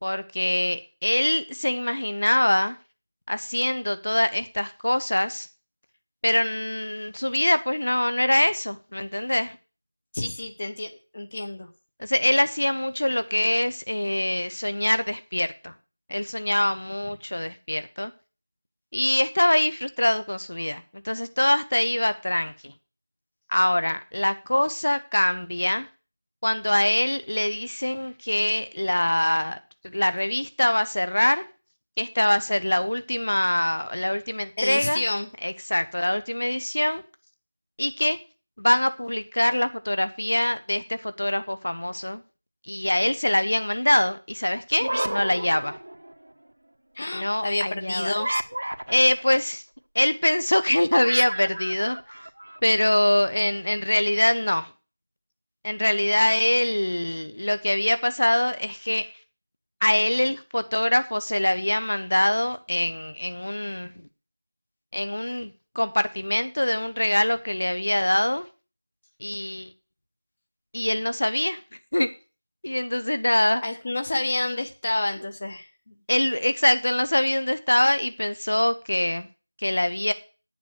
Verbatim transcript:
porque él se imaginaba haciendo todas estas cosas, pero mm, su vida pues no, no era eso, ¿me entendés? Sí, sí, te enti- entiendo. Entonces él hacía mucho lo que es eh, soñar despierto. Él soñaba mucho despierto y estaba ahí frustrado con su vida. Entonces todo hasta ahí iba tranqui. Ahora, la cosa cambia cuando a él le dicen que la, la revista va a cerrar, que esta va a ser la última, la última entrega. Edición. Exacto, la última edición. Y que van a publicar la fotografía de este fotógrafo famoso. Y a él se la habían mandado. ¿Y sabes qué? No la hallaba. No La había hallaba. perdido. Eh, pues él pensó que la había perdido, pero en, en realidad no. En realidad él, lo que había pasado es que a él el fotógrafo se le había mandado en, en un, en un compartimento de un regalo que le había dado y, y él no sabía. Y entonces nada, Ay, No sabía dónde estaba, entonces. él, exacto, él no sabía dónde estaba y pensó que, que la había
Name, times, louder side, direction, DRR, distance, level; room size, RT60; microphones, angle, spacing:
voice 1, 0.0-2.8 3.3-5.5 6.2-9.6 12.0-15.7 16.1-18.1 18.9-22.7 23.5-25.9 26.4-29.6 29.9-31.4 32.0-35.0 35.4-37.0 37.8-38.2 38.6-42.2 42.7-45.8 47.1-48.1 48.9-49.6 49.9-52.0 52.6-54.7 55.6-59.1 59.8-63.9 64.9-68.5 69.2-69.7 70.7-71.6 71.9-72.1 72.6-73.6 76.1-79.3 79.6-80.1, left 1 dB, 65° left, 11 dB, 1.0 m, -24 dB
voice 2, 10.1-11.7 34.6-35.3 47.0-48.4 73.6-75.9, left 2 dB, 25° left, 5 dB, 1.0 m, -29 dB
sound 1, 44.7-46.3 48.1-49.2 51.0-52.9, right 1 dB, 65° right, 1.3 m, -31 dB
9.8 x 7.4 x 6.4 m, 0.34 s
figure-of-eight pair, 175°, 0 cm